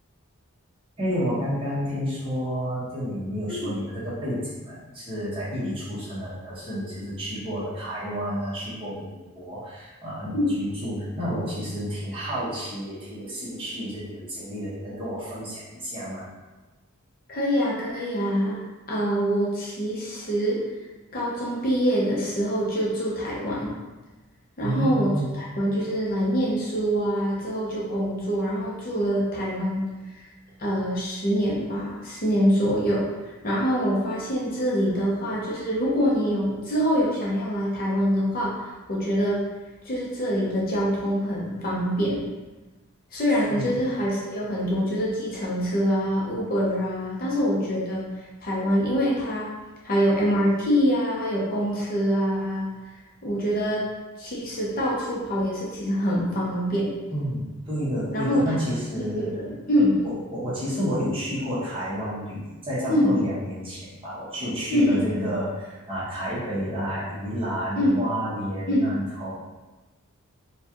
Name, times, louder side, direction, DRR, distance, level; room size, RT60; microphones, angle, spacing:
voice 1, 1.0-16.2 24.6-25.3 43.5-43.8 57.1-59.3 60.0-69.3, equal, 25° right, -10 dB, 1.2 m, -30 dB
voice 2, 17.3-18.6 18.9-20.6 21.1-23.7 24.6-30.2 30.6-33.1 33.4-39.4 39.8-42.2 43.1-48.1 48.4-49.5 49.8-52.7 53.2-53.9 54.2-56.9 58.1-58.5 59.0-60.0 62.9-63.1 64.7-65.3 67.8-68.0 68.7-68.9, equal, 40° left, -5 dB, 0.7 m, -25 dB
4.3 x 2.3 x 2.9 m, 1.2 s
head